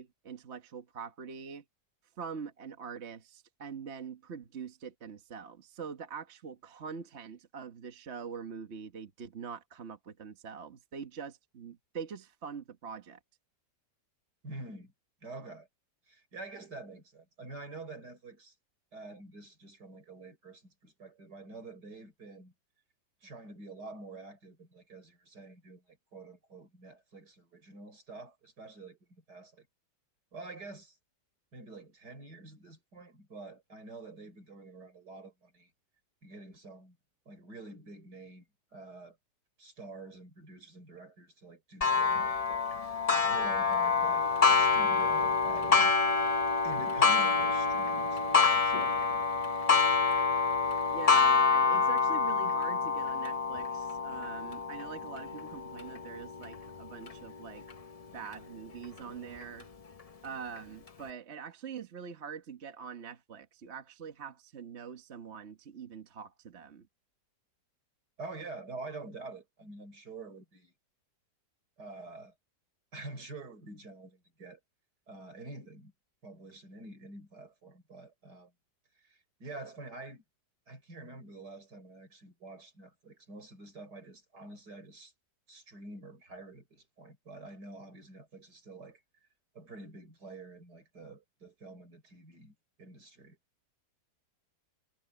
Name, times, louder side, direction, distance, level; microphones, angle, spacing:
voice 1, 0.0-1.6 2.2-13.2 50.9-57.6 58.1-59.7 60.2-66.9, right 6 dB, 45° right, 1.4 m, -44 dB
voice 2, 14.4-14.9 15.2-15.7 16.1-18.6 18.9-22.5 23.2-29.7 30.3-31.0 31.5-35.7 36.2-37.0 37.3-39.2 39.6-42.3 43.2-46.0 46.6-49.1 68.2-70.7 71.8-72.3 72.9-74.6 75.1-75.9 76.2-78.5 79.0-80.2 80.7-85.1 85.5-89.0 89.5-93.4, right 3 dB, 70° right, 5.6 m, -47 dB
Clock, 41.8-57.1 57.7-57.8 58.3-58.4 59.4-59.5, left 4 dB, 35° left, 0.5 m, -27 dB
omnidirectional pair, 1.8 m